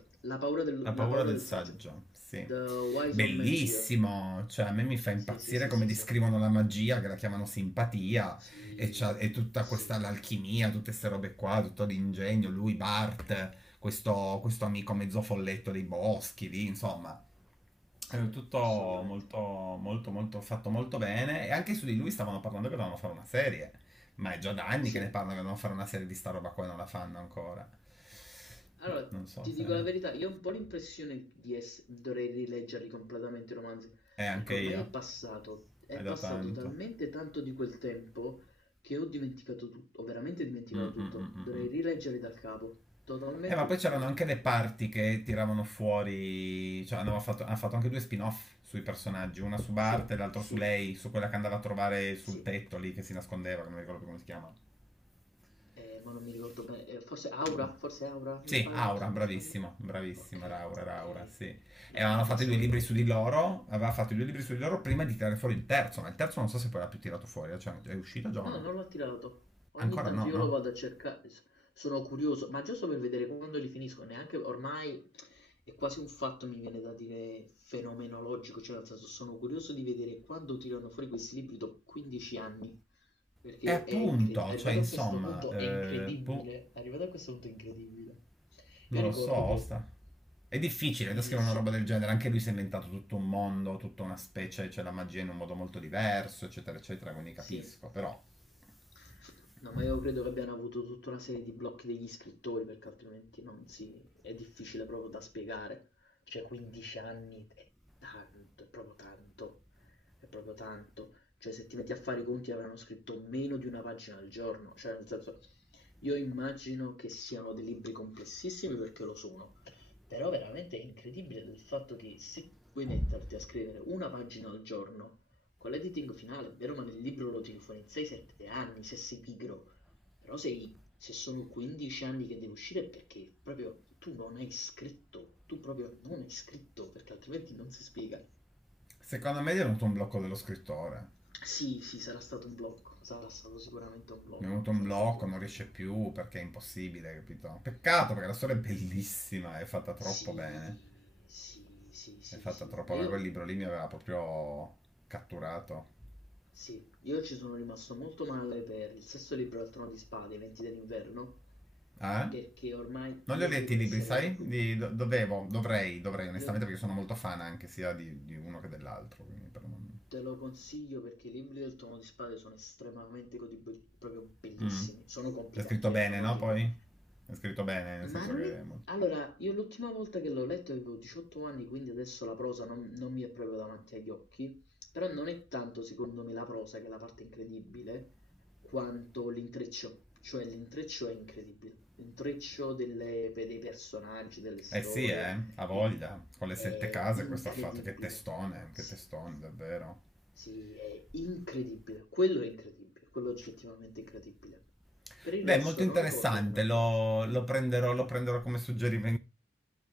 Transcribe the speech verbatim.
La paura del, la paura la paura del, del saggio, sì. Bellissimo, cioè a me mi fa impazzire sì, sì, come sì, descrivono sì. la magia, che la chiamano simpatia, sì. e, c'ha, e tutta questa l'alchimia, tutte queste robe qua, tutto l'ingegno, lui Bart, questo, questo amico mezzo folletto dei boschi, lì, insomma. È tutto sì. molto, molto, molto fatto molto bene, e anche su di lui stavano parlando che dovevano fare una serie, ma è già da anni sì. che ne parlano che devono fare una serie di sta roba qua e non la fanno ancora. Allora, non so, ti dico la verità, io ho un po' l'impressione di essere, dovrei rileggerli completamente i romanzi. Eh, anche io. È passato, è, è passato tanto. talmente tanto di quel tempo che ho dimenticato tutto, ho veramente dimenticato mm, tutto. Mm, mm, dovrei rileggerli dal capo. Totalmente. Eh, ma poi c'erano anche le parti che tiravano fuori, cioè hanno fatto, hanno fatto anche due spin-off sui personaggi, una su Bart e l'altro sì. su lei, su quella che andava a trovare sul sì. tetto lì che si nascondeva, che non mi ricordo più come si chiama. Ma non mi ricordo bene, forse Aura, forse Aura. Sì, Aura, bravissimo, bravissima, okay. Aura, era Aura, sì. E avevano fatto i due libri su di loro, aveva fatto i due libri su di loro prima di tirare fuori il terzo, ma il terzo non so se poi l'ha più tirato fuori, cioè è uscito già? No, non l'ha tirato. Ogni Ancora no, io no. lo vado a cercare, sono curioso, ma giusto per vedere quando li finisco, neanche ormai è quasi un fatto, mi viene da dire, fenomenologico, cioè nel senso sono curioso di vedere quando tirano fuori questi libri dopo quindici anni. Perché e appunto, cioè insomma, è incredibile, eh, arrivato a questo punto è incredibile. Non lo so, sta. È difficile da scrivere una roba del genere, anche lui si è inventato tutto un mondo, tutta una specie, cioè la magia in un modo molto diverso, eccetera, eccetera, quindi capisco, sì. però... No, ma io credo che abbiano avuto tutta una serie di blocchi degli scrittori, perché altrimenti non si... è difficile proprio da spiegare. Cioè quindici anni è tanto, è proprio tanto, è proprio tanto. Cioè se ti metti a fare i conti avranno scritto meno di una pagina al giorno, cioè nel senso, io immagino che siano dei libri complessissimi perché lo sono, però veramente è incredibile del fatto che se vuoi metterti a scrivere una pagina al giorno, con l'editing finale, vero, ma nel libro lo tiri fuori in sei sette anni, se sei pigro, però sei, se sono quindici anni che devi uscire perché proprio tu non hai scritto, tu proprio non hai scritto, perché altrimenti non si spiega. Secondo me è venuto un blocco dello scrittore. Sì, sì, sarà stato un blocco, sarà stato sicuramente un blocco. È venuto un blocco, non riesce più perché è impossibile, capito? Peccato perché la storia è bellissima, è fatta troppo sì, bene. Sì, sì, sì. È fatta sì, troppo bene, io... quel libro lì mi aveva proprio catturato. Sì, io ci sono rimasto molto male per il sesto libro del Trono di Spade, I Venti dell'Inverno. Eh? Perché ormai... Non li ho letti i libri, sai? Di, do, dovevo, dovrei, dovrei, onestamente, io... perché sono molto fan anche sia di, di uno che dell'altro, quindi per non... Te lo consiglio perché i libri del Trono di Spade sono estremamente proprio bellissimi. Mm. Sono complicati. È scritto bene, no? Poi? È scritto bene, nel senso che... È... Allora, io l'ultima volta che l'ho letto avevo diciotto anni, quindi adesso la prosa non, non mi è proprio davanti agli occhi. Però non è tanto, secondo me, la prosa che è la parte incredibile, quanto l'intreccio. Cioè l'intreccio è incredibile. L'intreccio delle, dei personaggi, delle storie. Eh sì, eh, ha voglia. Con le sette case questo ha fatto, che testone, che testone, davvero. Sì, è incredibile. Quello è incredibile, quello è oggettivamente incredibile. Beh, molto interessante, lo, lo, prenderò, lo prenderò come suggerimento.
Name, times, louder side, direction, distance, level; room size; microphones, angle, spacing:
voice 1, 0.0-1.6 2.4-3.8 5.3-6.1 8.6-9.1 9.6-10.0 18.1-18.3 18.6-19.1 24.8-25.0 28.8-29.2 29.4-33.9 34.3-35.6 35.9-38.4 38.8-42.8 43.1-44.0 49.9-50.0 50.5-50.6 52.3-52.4 55.8-59.5 60.2-61.3 61.9-62.8 68.4-69.3 69.7-71.4 71.8-75.5 75.8-82.7 83.4-88.2 88.7-89.6 91.1-91.6 97.4-97.7 99.0-105.8 106.3-107.4 108.0-109.5 110.3-111.1 111.4-115.4 115.7-122.5 122.7-125.1 125.6-129.6 130.2-130.7 131.0-138.2 141.4-145.2 150.0-150.9 151.3-153.2 156.6-161.3 162.3-164.3 166.3-166.5 170.1-176.4 178.0-184.6 184.9-188.1 188.6-190.0 190.2-195.3 195.7-195.8 196.6-198.2 198.7-199.0 200.4-204.6 205.2-206.8, left 2 dB, 75° left, 2.3 m, -40 dB
voice 2, 0.9-2.0 2.3-2.5 3.1-17.2 18.0-27.7 27.9-29.8 34.2-34.9 35.9-36.7 40.7-41.7 43.5-54.5 58.5-68.6 69.8-70.5 83.7-86.4 88.9-89.9 90.5-98.2 99.7-99.9 122.9-123.1 139.1-141.1 144.4-150.8 152.3-154.7 155.1-155.9 162.0-162.4 163.3-170.0 174.6-174.9 175.6-176.8 177.3-178.8 194.7-200.0 205.1-209.2, equal, ahead, 0.4 m, -34 dB
11.0 x 4.6 x 3.7 m
head